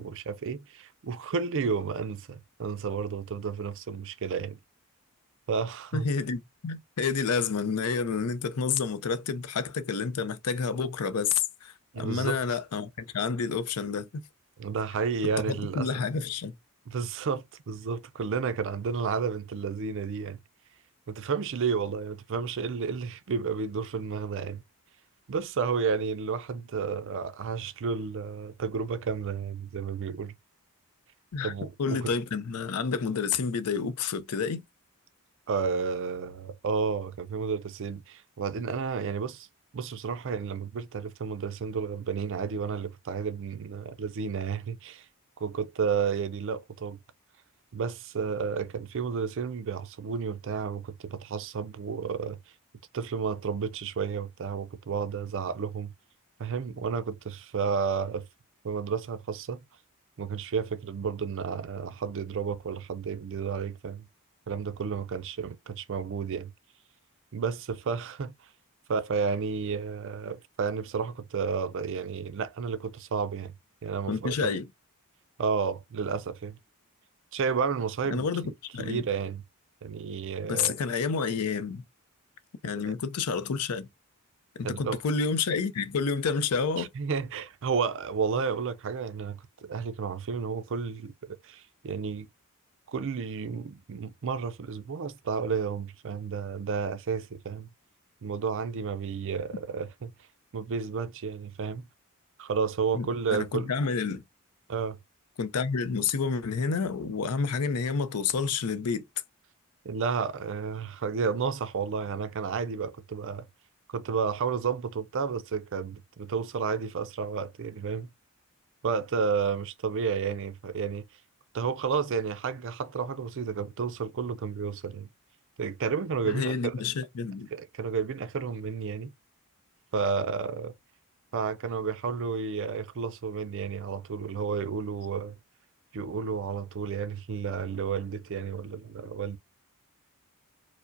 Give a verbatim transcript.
ومش عارف ايه. وكل يوم انسى انسى برضه وتفضل في نفس المشكلة يعني. ف هي دي هي دي الأزمة، إن هي إن أنت تنظم وترتب حاجتك اللي أنت محتاجها بكرة بس. أما أنا بالظبط. لأ، ما كانش عندي الأوبشن ده. ده حقيقي كنت يعني أحط كل للأسف. حاجة في الشنطة. بالظبط بالظبط، كلنا كان عندنا العادة بنت اللذينة دي يعني. ما تفهمش ليه والله يعني، ما تفهمش ايه اللي, إيه اللي بيبقى بيدور في دماغنا يعني. بس اهو يعني الواحد آه، عاش له التجربة كاملة يعني زي ما بيقول. طب و- قول لي وكنت. طيب، كان عندك مدرسين بيضايقوك في ابتدائي؟ آه, اه كان في مدرسين. وبعدين انا يعني بص بص بصراحة يعني لما كبرت عرفت المدرسين دول غلبانين عادي، وانا اللي كنت عادي ابن لذينة يعني. كنت آه، يعني لا أطاق. بس آه، كان في مدرسين بيعصبوني وبتاع، وكنت بتعصب وكنت طفل ما اتربيتش شوية وبتاع، وكنت بقعد أزعق لهم. فاهم؟ وأنا كنت في آه، في مدرسة خاصة، ما كانش فيها فكرة برضه إن آه، حد يضربك ولا حد يجدد عليك. فاهم؟ الكلام ده كله ما كانش ما كانش موجود يعني. بس ف ف فيعني آه، فيعني بصراحة كنت آه، يعني لا أنا اللي كنت صعب يعني يعني أنا كنت مف- شقي. اه للأسف يعني. شايف بعمل أنا مصايب برضه ك- كنت شقي، كبيرة يعني. يعني بس آه، كان أيام وأيام. يعني ما كنتش على طول شقي. أنت كنت طب. كل يوم شقي، يعني كل يوم تعمل شقاوة. هو والله أقول لك حاجة، إن أنا كنت أهلي كانوا عارفين إن هو كل يعني كل مرة في الأسبوع استدعاء ولي أمر. فاهم؟ ده ده أساسي. فاهم؟ الموضوع عندي ما بي ما بيثبتش يعني. فاهم؟ خلاص هو أنا كل كنت كل أعمل ال... آه كنت أعمل المصيبة من هنا، وأهم حاجة إن هي ما توصلش للبيت. لا آه، ناصح والله. انا كان عادي بقى، كنت بقى كنت بحاول اظبط وبتاع، بس كانت بت- بتوصل عادي في اسرع وقت يعني. فاهم؟ وقت آه، مش طبيعي يعني. ف يعني كنت اهو خلاص يعني حاجه، حتى لو حاجه بسيطه كانت بتوصل، كله كان بيوصل يعني. تقريبا كانوا جايبين هي دي اخر المشاكل. كانوا جايبين اخرهم مني يعني. ف فكانوا بيحاولوا ي- يخلصوا مني يعني على طول، اللي هو يقولوا يقولوا على طول يعني ل- لوالدتي يعني ولا لوالدي.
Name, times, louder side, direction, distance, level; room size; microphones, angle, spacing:
voice 1, 0.0-4.6 5.5-6.1 11.9-12.4 14.6-15.9 16.9-20.4 21.1-24.6 25.3-30.3 31.4-32.1 35.5-39.5 39.7-45.0 45.4-47.0 47.7-52.4 52.9-55.9 56.4-58.3 58.6-59.6 60.2-64.1 64.5-66.5 67.3-68.3 68.9-73.5 73.8-74.5 75.4-76.6 77.3-78.3 78.8-79.4 79.8-80.8 82.9-83.0 84.6-85.0 86.8-92.3 92.9-97.7 98.2-100.1 100.5-101.9 102.4-103.7 104.7-105.0 109.8-113.5 113.9-118.1 118.8-121.0 121.5-125.1 125.6-126.7 127.5-129.1 129.9-130.7 131.3-135.4 135.9-139.4, right 5 dB, 60° right, 0.4 m, -31 dB
voice 2, 5.9-14.2 15.5-16.6 31.3-31.5 31.8-34.6 74.1-74.7 78.1-79.0 80.5-81.8 82.6-83.9 84.6-86.9 102.9-104.2 105.4-109.0 126.2-127.5, left 5 dB, 85° left, 0.5 m, -29 dB
4.6 x 2.1 x 2.6 m
head